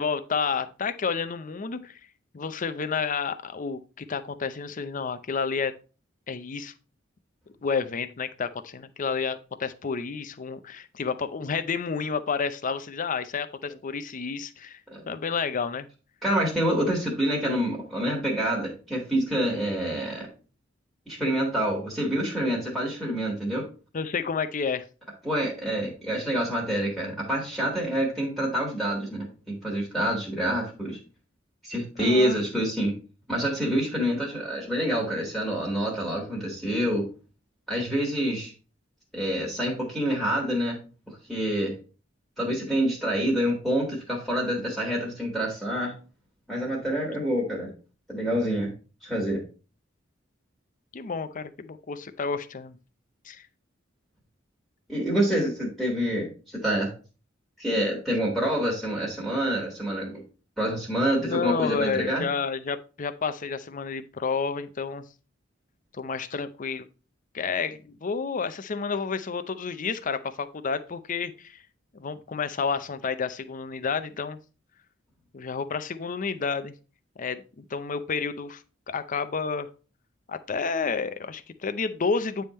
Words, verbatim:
tá, tá aqui olhando o mundo, você vê na, o que tá acontecendo, você diz, não, aquilo ali é, é isso, o evento, né, que tá acontecendo, aquilo ali acontece por isso, um, tipo, um redemoinho aparece lá, você diz, ah, isso aí acontece por isso e isso, é bem legal, né? Cara, mas tem outra disciplina que é no- na mesma pegada, que é física é, experimental. Você vê o experimento, você faz o experimento, entendeu? Não sei como é que é. Pô, é, é, eu acho legal essa matéria, cara. A parte chata é que tem que tratar os dados, né? Tem que fazer os dados, gráficos, certezas, coisas assim. Mas só que você vê o experimento, acho, acho bem legal, cara. Você ano- anota lá o que aconteceu. Às vezes é, sai um pouquinho errado, né? Porque talvez você tenha distraído aí um ponto e fica fora de- dessa reta que você tem que traçar. Mas a matéria é boa, cara. Tá legalzinha de fazer. Que bom, cara, que bom que você tá gostando. E, e você, você teve. Você tá. Quer, teve uma prova semana, semana, semana, próxima semana? Teve alguma coisa Não, pra é, entregar? já, já, já passei da semana de prova, então tô mais tranquilo. É, vou, essa semana eu vou ver se eu vou todos os dias, cara, pra faculdade, porque vamos começar o assunto aí da segunda unidade, então eu já vou pra segunda unidade. É, então meu período acaba até, eu acho que até dia doze do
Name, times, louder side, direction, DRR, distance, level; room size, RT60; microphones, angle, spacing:
voice 1, 0.0-2.0 2.3-5.7 6.3-6.7 7.6-14.8 15.1-15.9 23.9-24.8 32.0-32.4 50.9-52.8 53.2-53.4 61.2-65.0 66.0-66.9 67.3-71.6 71.9-74.4 75.3-76.7 77.2-78.6 78.9-79.7 80.3-82.4, left 5 dB, 45° left, 11 dB, 0.6 m, -30 dB
voice 2, 16.2-20.3 21.1-23.6 25.2-31.0 31.6-32.9 33.3-37.1 37.7-38.5 39.1-40.8 41.3-41.7 42.4-45.9 46.5-47.7 48.1-48.7 49.0-49.4 54.9-56.9 57.6-60.2 60.6-62.2, equal, ahead, -3 dB, 1.7 m, -27 dB
9.0 x 3.5 x 4.2 m, 0.35 s
head